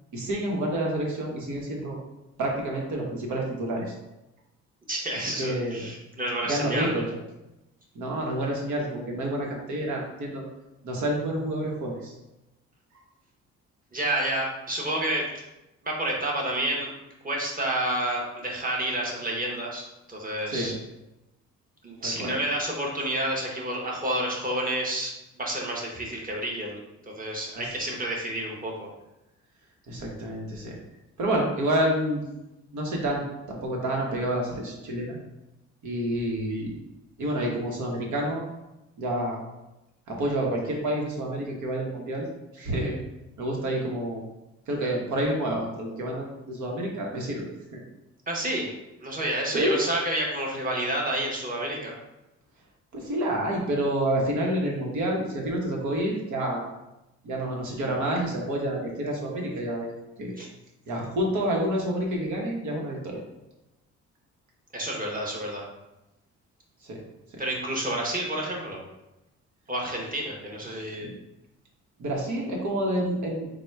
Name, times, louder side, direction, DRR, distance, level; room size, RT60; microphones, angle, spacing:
voice 1, 0.1-2.0 2.4-3.9 5.2-5.8 6.4-7.1 7.9-10.4 10.8-12.1 20.5-20.7 22.0-22.3 27.6-27.7 29.9-30.8 31.2-32.2 32.7-35.2 35.8-36.7 37.2-38.5 39.0-39.4 40.1-42.3 42.5-43.0 43.4-44.2 44.7-47.8 49.5-49.8 52.9-56.7 57.2-59.9 60.2-60.3 60.9-63.2 66.8-67.0 70.7-71.1 72.0-73.5, right 1 dB, 70° right, -1 dB, 1.2 m, -28 dB
voice 2, 4.9-7.0 13.9-15.3 15.8-16.9 17.2-19.8 20.1-20.7 21.8-26.8 27.1-28.9 48.3-48.7 49.0-52.0 60.4-60.5 64.7-65.6 67.4-68.8 69.7-71.1, right 1 dB, 30° right, -2 dB, 1.2 m, -29 dB
4.0 x 2.2 x 4.5 m, 0.95 s
cardioid pair, 90°, 30 cm